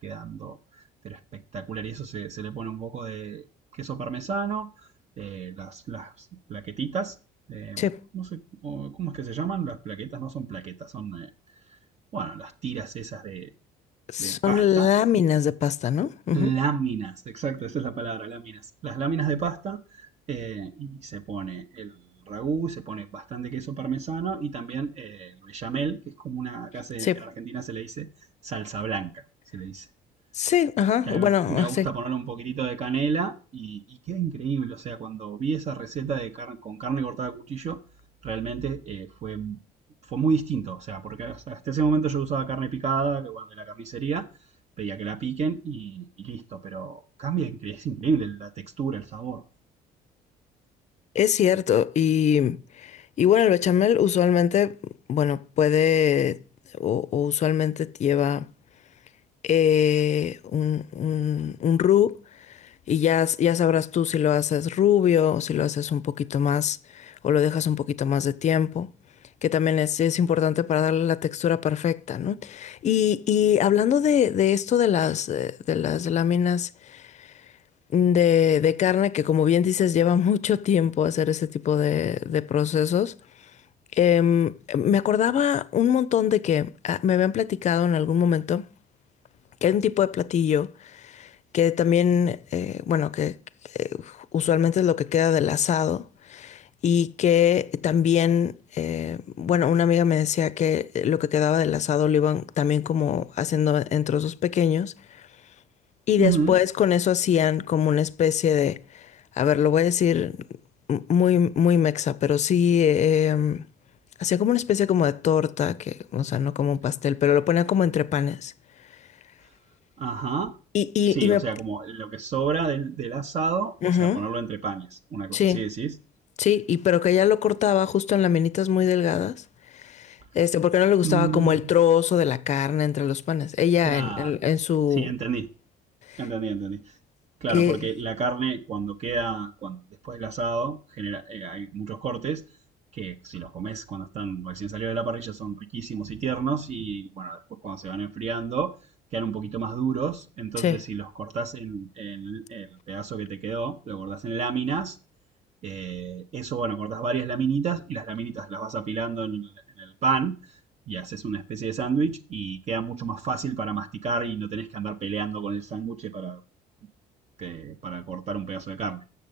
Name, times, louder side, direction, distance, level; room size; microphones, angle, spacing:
voice 1, 0.0-3.4 3.7-4.9 5.2-7.2 7.5-7.9 8.1-11.3 12.1-13.5 14.2-14.9 16.3-22.0 22.3-28.1 28.4-29.2 29.5-29.9 31.1-37.8 38.2-39.6 40.0-44.3 44.8-49.4 106.2-106.6 120.0-120.6 121.1-126.0 131.0-131.7 133.8-134.3 134.9-135.5 136.2-137.0 137.4-139.8 140.0-142.4 142.9-148.7 149.1-155.0 155.6-160.6 160.9-166.4 167.4-169.0, right 6 dB, 40° right, 0.7 m, -30 dB
voice 2, 14.1-16.5 27.0-27.2 30.3-31.9 51.2-54.8 55.1-56.4 56.8-58.5 59.4-62.1 62.9-68.9 69.4-77.0 77.9-83.1 83.9-88.7 89.6-90.7 91.1-91.3 91.5-93.4 93.7-96.0 96.3-104.9 106.1-108.8 109.4-110.4 110.9-113.7 114.2-118.5 120.7-121.4 123.8-124.2 125.3-125.6 126.4-129.4 129.9-130.1 130.3-135.1 137.5-137.8 150.6-150.8, left 9 dB, 45° left, 0.5 m, -22 dB
7.6 x 6.8 x 5.2 m
cardioid pair, 110°, 17 cm